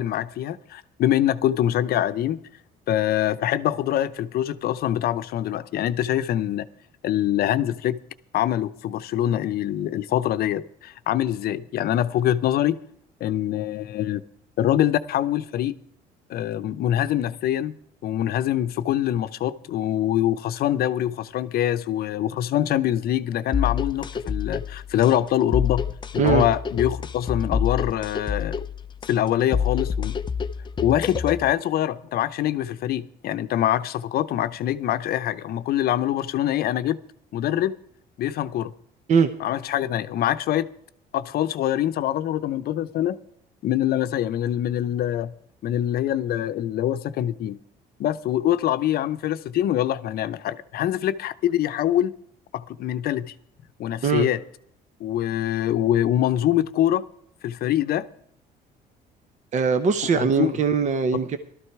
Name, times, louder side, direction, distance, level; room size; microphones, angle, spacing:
voice 1, 0.0-2.4 2.9-6.7 7.0-8.0 8.3-12.8 13.2-14.2 14.6-15.8 16.3-17.8 18.0-25.9 26.1-28.6 29.1-30.1 30.8-37.0 37.3-37.7 38.2-38.7 39.4-40.7 41.1-43.2 43.6-45.3 45.6-47.6 48.0-52.1 52.5-53.3 53.8-54.4 55.0-57.0 57.4-58.1 60.1-60.5, left 12 dB, 65° left, 0.7 m, -24 dB
sound 1, 23.5-31.5, left 7 dB, 25° left, 0.5 m, -28 dB
voice 2, 59.5-61.4, right 5 dB, 45° right, 0.9 m, -21 dB
14.5 x 13.0 x 4.7 m
cardioid pair, 110°, 17 cm